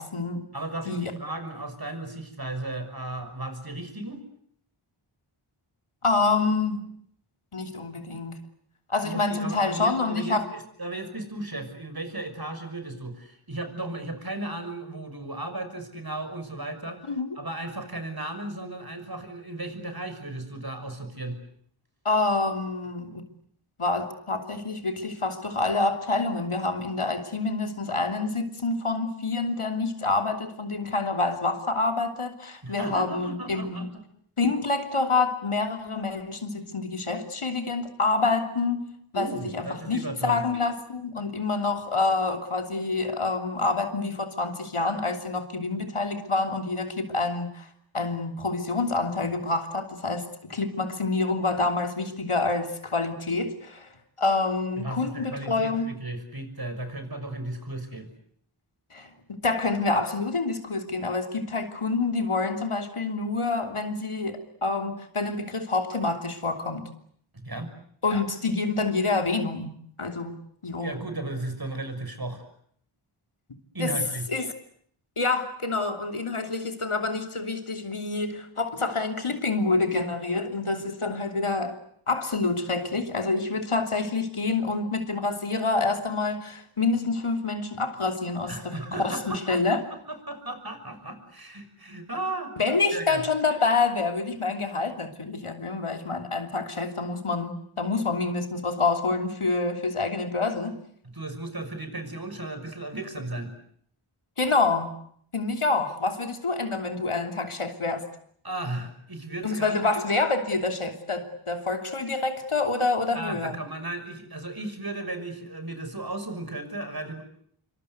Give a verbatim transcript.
Aber darf ich dich fragen, aus deiner Sichtweise, äh, waren es die richtigen? Ähm, nicht unbedingt. Also ich meine zum Teil schon und ich habe... Aber jetzt bist du Chef, in welcher Etage würdest du? Ich habe nochmal, ich habe keine Ahnung, wo du arbeitest genau und so weiter, mhm. aber einfach keine Namen, sondern einfach in, in welchem Bereich würdest du da aussortieren? Ähm, war tatsächlich wirklich fast durch alle Abteilungen. Wir haben in der I T mindestens einen sitzen von vier, der nichts arbeitet, von dem keiner weiß, was er arbeitet. Wir haben im Printlektorat mehrere Menschen sitzen, die geschäftsschädigend arbeiten, weil sie sich einfach nichts sagen lassen und immer noch äh, quasi ähm, arbeiten wie vor zwanzig Jahren, als sie noch gewinnbeteiligt waren und jeder Clip ein einen Provisionsanteil gebracht hat. Das heißt, Clip-Maximierung war damals wichtiger als Qualität. Ähm, Kundenbetreuung. Bitte, da könnte man doch in Diskurs gehen. Da könnten wir absolut in Diskurs gehen, aber es gibt halt Kunden, die wollen zum Beispiel nur, wenn sie, ähm, wenn ein Begriff hauptthematisch vorkommt. Ja. Und ja. die geben dann jede Erwähnung. Also, jo. Ja gut, aber das ist dann relativ schwach. Inhaltlich. Das ist Ja, genau. Und inhaltlich ist dann aber nicht so wichtig wie Hauptsache ein Clipping wurde generiert und das ist dann halt wieder absolut schrecklich. Also ich würde tatsächlich gehen und mit dem Rasierer erst einmal mindestens fünf Menschen abrasieren aus der Kostenstelle. Wenn ich dann schon dabei wäre, würde ich mein Gehalt natürlich erhöhen, weil ich meine, einen Tag Chef, da muss man, da muss man mindestens was rausholen für fürs eigene Börsen. Du, es muss dann für die Pension schon ein bisschen wirksam sein. Genau, finde ich auch. Was würdest du ändern, wenn du einen Tag Chef wärst? Ah, ich würde Beziehungsweise was wäre bei dir der Chef? Der, der Volksschuldirektor oder, oder ah, höher? Da kann man, nein, ich, also ich würde, wenn ich mir das so aussuchen könnte, rein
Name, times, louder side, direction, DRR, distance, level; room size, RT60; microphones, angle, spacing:
voice 1, 0.0-0.4 0.8-1.1 6.0-6.8 7.5-8.4 8.9-10.5 17.1-17.4 22.0-23.3 23.8-33.9 34.4-38.9 39.1-39.3 39.5-47.6 47.9-53.9 54.2-55.9 58.9-66.9 68.0-69.7 70.0-70.9 73.8-73.9 74.3-74.5 75.2-81.7 82.1-89.2 89.5-89.8 92.6-100.7 104.4-105.0 105.3-108.0 109.4-113.6, left 3 dB, 85° left, 5 dB, 3.3 m, -27 dB
voice 2, 0.5-4.2 9.0-17.0 17.4-21.4 32.6-34.0 39.1-40.4 54.8-58.1 67.4-67.7 70.8-72.4 73.7-74.3 88.4-92.5 92.9-93.2 101.1-103.5 108.4-109.8 113.1-117.2, right 2 dB, 45° right, 9 dB, 6.2 m, -35 dB
27.0 x 24.5 x 8.1 m, 0.65 s
wide cardioid pair, 40°, 49 cm